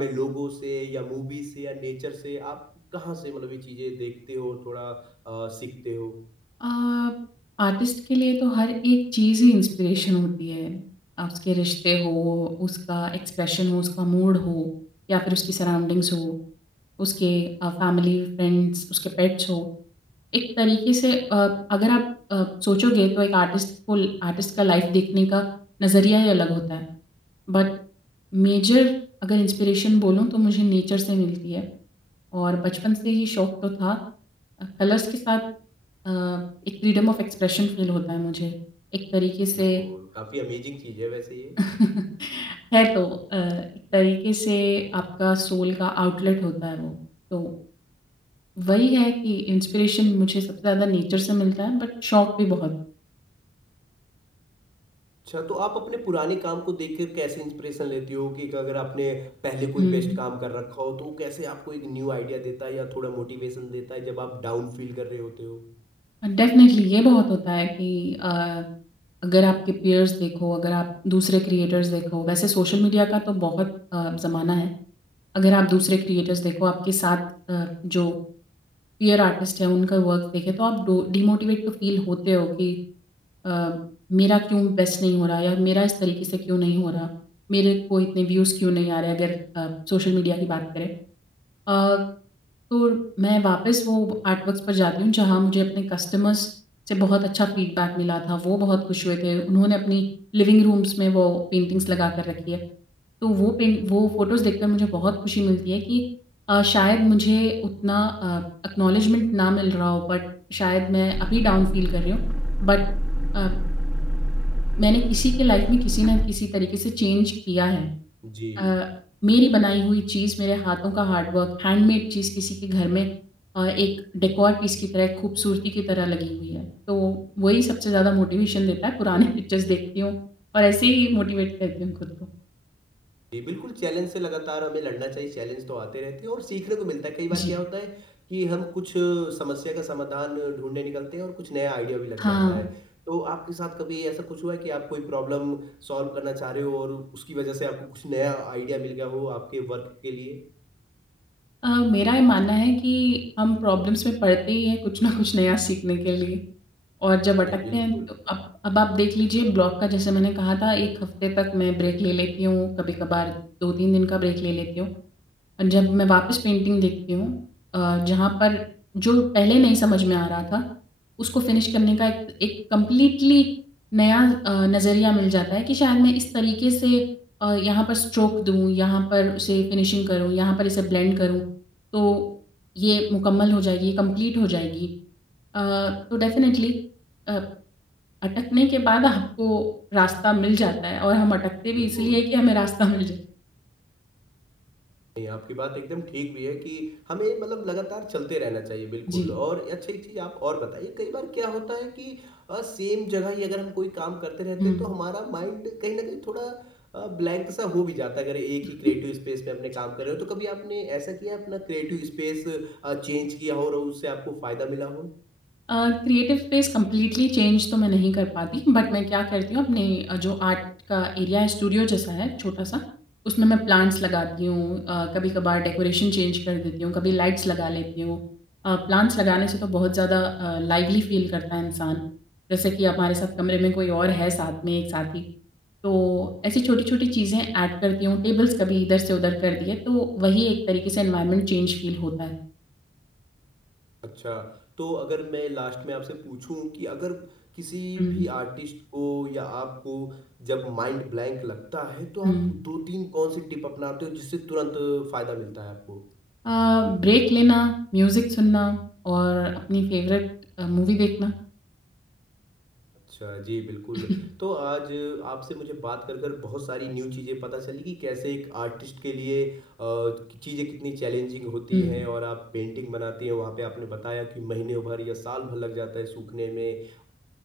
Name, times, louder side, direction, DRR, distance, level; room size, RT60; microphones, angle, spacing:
voice 1, 0.0-2.6 2.9-5.0 5.3-6.1 39.5-41.6 55.3-65.6 118.2-118.8 130.9-131.3 133.3-142.7 143.1-150.4 157.5-158.1 191.7-192.2 195.2-206.7 206.9-215.1 244.0-244.5 244.8-247.3 247.6-256.0 263.1-264.1 264.4-277.1, right 1 dB, 25° right, 8 dB, 3.4 m, -31 dB
voice 2, 6.6-7.1 7.6-10.8 11.2-14.7 15.1-16.3 17.0-19.7 20.3-22.0 22.3-25.4 25.8-26.8 27.5-27.7 28.3-28.9 29.2-31.6 32.3-34.0 34.8-35.4 36.0-36.4 36.8-38.5 39.1-39.8 41.6-43.6 43.9-47.0 47.3-47.5 48.6-52.7 59.8-60.2 66.2-68.7 69.2-73.7 73.9-74.7 75.3-77.2 77.5-78.2 79.0-82.8 83.4-83.8 84.1-87.1 87.5-90.9 91.7-92.0 92.7-96.5 96.9-100.0 100.3-102.6 103.2-106.0 106.5-107.5 107.8-108.4 108.8-110.2 110.5-112.2 112.6-112.8 113.3-113.5 114.8-117.9 118.6-118.8 119.2-123.1 123.5-130.1 130.5-131.9 137.3-137.5 142.2-142.7 151.6-156.4 157.0-157.9 158.3-158.4 158.6-163.4 163.6-164.9 165.6-167.4 167.7-168.6 168.9-170.6 171.2-172.1 172.4-173.4 173.9-177.0 177.4-181.4 181.9-182.2 182.8-184.9 185.5-186.7 187.3-187.4 188.2-189.7 189.9-193.2 199.1-199.3 204.6-204.9 215.7-220.6 220.9-222.8 223.2-228.2 228.6-232.0 232.5-235.2 235.8-242.3 248.0-248.2 252.2-252.5 256.4-260.2 260.6-261.3 263.9-264.0 271.7-272.0, left 1 dB, 25° left, 3 dB, 2.7 m, -21 dB
sound 1, 111.1-116.3, equal, 5° right, 2.0 m, -24 dB
26.0 x 17.5 x 3.1 m, 0.40 s
head